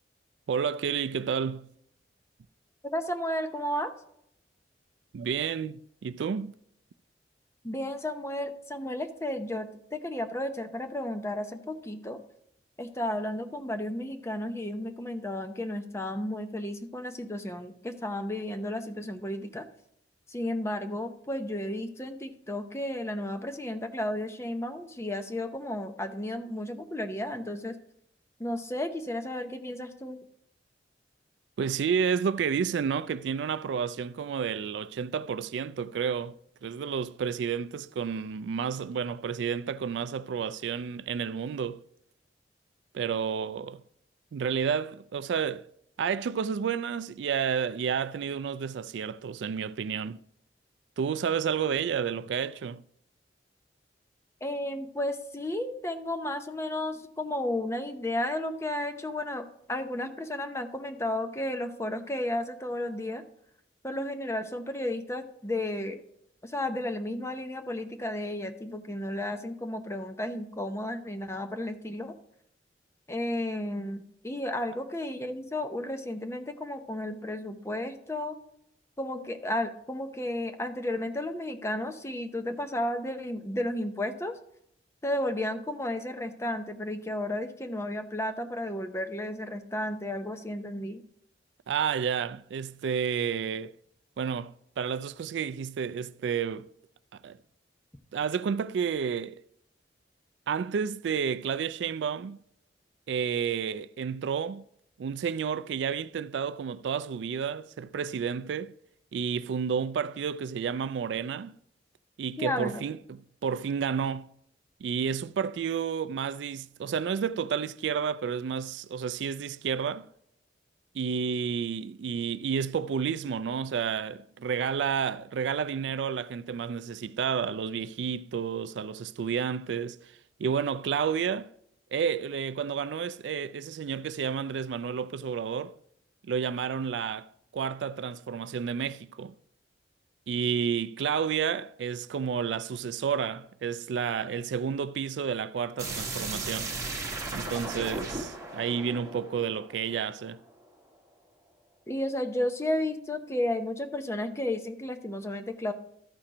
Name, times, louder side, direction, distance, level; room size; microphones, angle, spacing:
voice 1, 0.5-1.7 5.1-6.5 31.6-36.4 36.6-41.8 42.9-43.8 44.3-45.7 46.0-50.2 51.0-52.8 91.7-93.7 94.2-96.7 97.2-97.4 98.1-99.4 100.5-102.4 103.1-104.6 105.0-108.7 109.1-111.5 112.2-114.3 114.8-120.1 120.9-130.0 130.4-131.5 131.9-135.7 136.2-137.3 137.5-139.3 140.3-146.7 147.3-150.4, right 7 dB, 80° right, 0.3 m, -30 dB
voice 2, 2.9-3.9 7.6-12.2 12.8-19.6 20.3-27.7 28.4-30.2 54.4-63.2 63.8-66.0 66.4-72.1 73.1-78.4 79.0-84.4 85.0-91.0 112.4-112.9 151.9-155.7, left 1 dB, 15° left, 0.7 m, -33 dB
sound 1, 145.8-150.5, right 2 dB, 20° right, 1.5 m, -36 dB
13.0 x 4.4 x 4.9 m
head